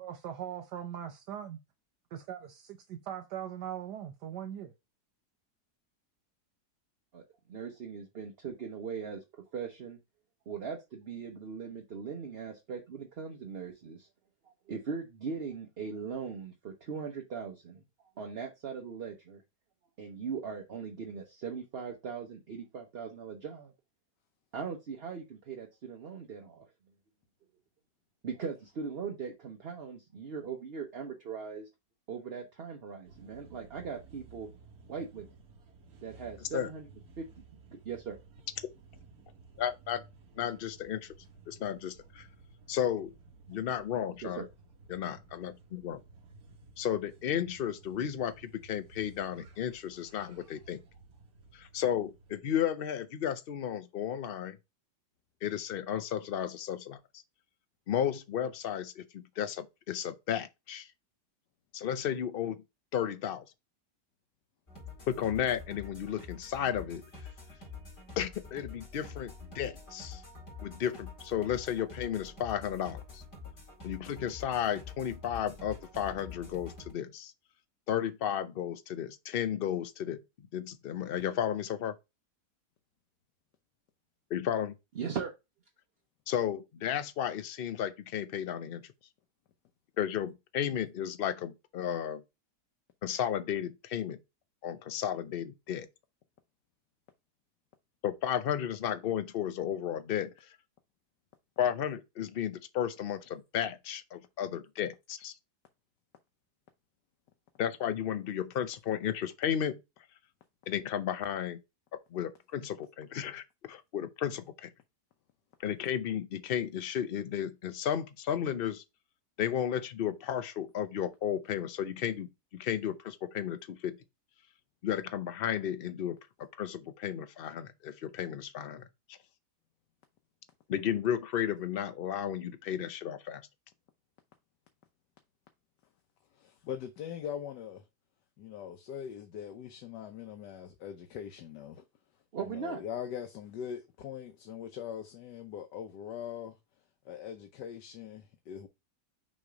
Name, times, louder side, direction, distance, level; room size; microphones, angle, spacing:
voice 1, 0.0-1.6 2.1-4.7, right 10 dB, 80° right, 1.3 m, -40 dB
voice 2, 7.1-10.0 10.5-14.1 14.4-17.8 18.2-19.4 20.0-23.7 24.5-26.7 28.2-31.7 32.1-34.5 34.9-35.3 36.0-36.9 37.2-37.3 37.8-38.2 44.2-44.5 85.0-85.3 142.3-142.8, right 6 dB, 45° right, 0.9 m, -39 dB
sound 1, 33.0-52.4, right 3 dB, 65° right, 1.4 m, -56 dB
voice 3, 39.6-40.0 40.4-41.1 41.5-42.3 42.7-43.1 43.5-44.4 44.9-46.0 46.8-50.8 51.5-54.6 55.4-57.0 57.9-60.9 61.7-62.6 62.9-63.4 65.1-67.3 68.2-70.2 70.6-73.2 73.8-77.3 77.9-80.2 80.5-82.0 84.3-84.7 86.3-88.9 90.0-92.2 93.0-94.2 94.6-95.9 98.0-100.5 101.6-105.3 107.6-109.8 110.7-111.6 112.1-114.7 115.6-118.8 119.4-124.0 124.8-126.2 126.6-129.2 130.7-133.4, left 9 dB, 60° left, 0.6 m, -33 dB
sound 2, 64.7-76.9, left 4 dB, 40° left, 2.6 m, -47 dB
voice 4, 136.4-137.8 138.4-141.8 142.4-146.6 147.0-148.7, left 9 dB, 90° left, 1.4 m, -41 dB
6.2 x 3.1 x 5.0 m
omnidirectional pair, 1.8 m